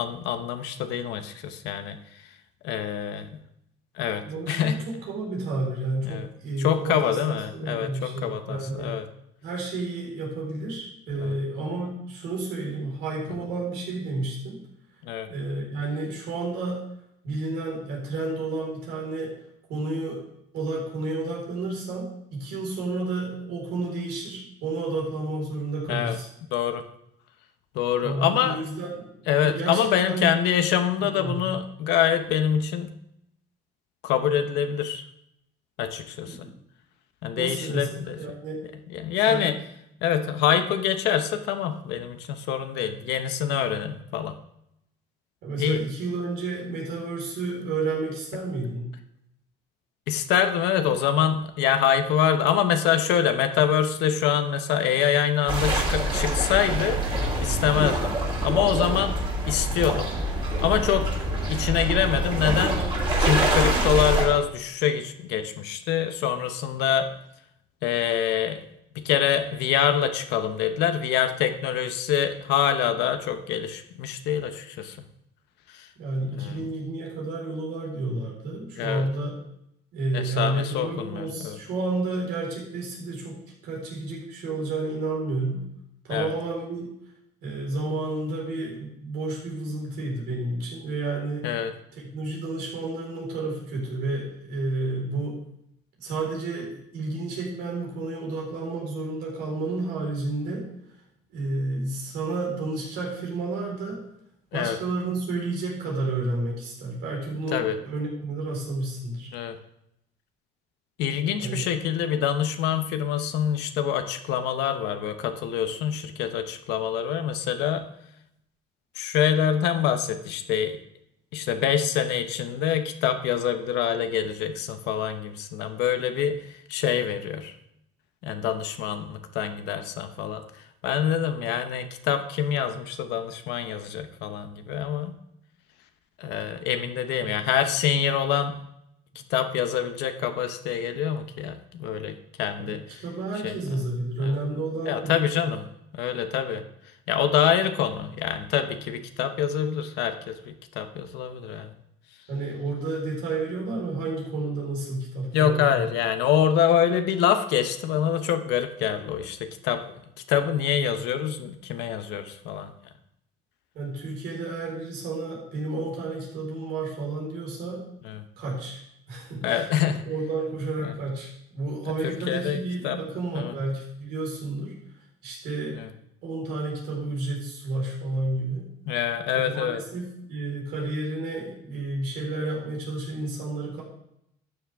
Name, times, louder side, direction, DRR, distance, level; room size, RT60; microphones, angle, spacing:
voice 1, 0.0-2.0 2.6-3.4 4.0-4.8 6.0-6.3 6.6-9.1 11.2-11.3 15.0-15.3 25.9-26.2 26.5-26.8 27.7-28.6 29.3-32.9 34.0-35.0 35.8-36.5 37.2-38.2 38.9-39.6 40.0-44.4 45.6-45.8 50.1-57.0 57.4-58.1 58.4-59.2 59.5-60.1 60.6-62.8 63.2-67.1 67.8-68.6 68.9-75.0 75.7-75.9 76.3-76.6 78.8-79.0 80.1-81.6 86.1-86.3 91.4-91.7 104.5-104.8 107.5-107.8 109.3-109.6 111.0-117.8 118.9-120.8 121.3-127.5 128.2-130.4 130.8-135.1 136.2-138.6 139.3-143.0 143.4-143.5 144.2-144.4 144.9-145.7 145.9-146.6 147.1-151.7 155.3-160.0 160.3-162.7 168.0-168.2 169.4-170.1 170.8-170.9 172.0-173.0 173.3-173.5 175.7-175.9 178.9-179.8, left 9 dB, 85° left, 7 dB, 0.8 m, -25 dB
voice 2, 4.2-9.0 9.4-14.6 15.3-16.8 17.2-19.3 19.7-20.2 20.5-26.3 28.0-30.3 31.0-31.6 36.2-36.5 37.4-37.9 38.2-38.6 39.3-39.5 45.4-48.9 76.0-79.3 79.9-83.4 83.6-85.6 86.1-86.9 87.4-91.5 91.9-95.4 96.0-100.7 101.3-104.0 104.5-109.3 111.4-111.6 137.2-137.3 142.6-142.8 143.0-145.5 152.3-155.8 163.7-167.9 168.4-168.8 169.1-174.7 175.2-175.8 176.2-178.6 179.3-183.8, right 2 dB, 85° right, -2 dB, 4.1 m, -31 dB
sound 1, 55.5-64.3, right 1 dB, 30° right, 3.3 m, -25 dB
13.0 x 7.3 x 3.5 m, 0.77 s
cardioid pair, 110°, 17 cm